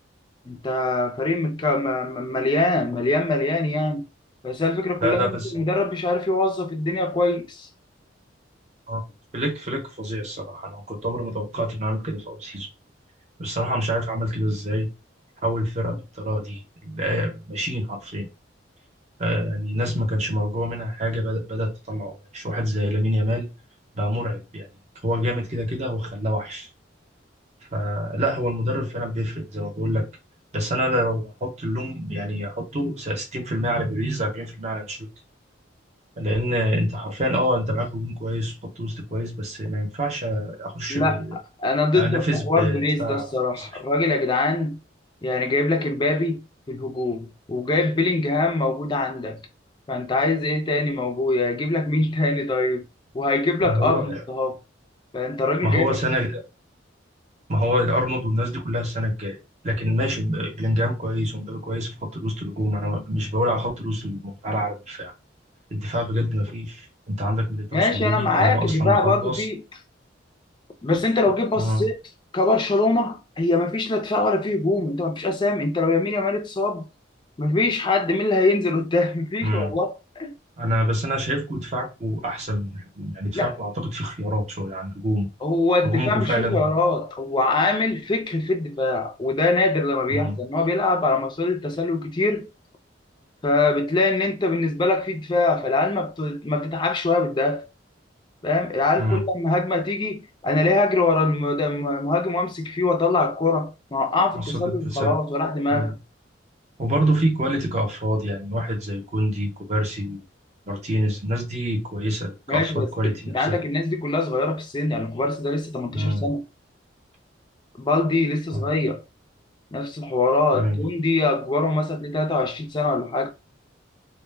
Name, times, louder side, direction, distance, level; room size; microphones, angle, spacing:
voice 1, 0.5-4.1 4.4-7.7 40.9-44.8 45.2-49.4 49.9-52.8 53.1-54.6 55.1-56.0 67.7-69.6 70.8-72.0 72.3-76.9 77.4-80.3 83.3-83.5 85.4-92.5 93.4-97.7 98.4-105.9 112.5-116.4 117.8-119.0 119.7-123.3, left 2 dB, 25° left, 0.4 m, -23 dB
voice 2, 5.0-5.5 8.9-9.0 9.3-12.7 13.4-14.9 15.4-18.3 19.2-23.5 23.9-24.7 25.0-26.7 27.7-30.1 30.5-35.1 36.2-41.3 41.9-43.3 43.6-43.7 53.6-54.2 55.6-56.4 57.5-59.4 59.6-65.1 65.7-69.4 71.5-71.9 79.4-79.7 80.6-85.3 85.8-86.7 90.1-90.4 99.0-99.2 104.3-105.2 105.7-105.9 106.8-110.2 110.7-113.6 115.9-116.3 118.5-118.7 120.5-120.8, equal, 35° right, 0.8 m, -26 dB
2.1 x 2.1 x 3.3 m
head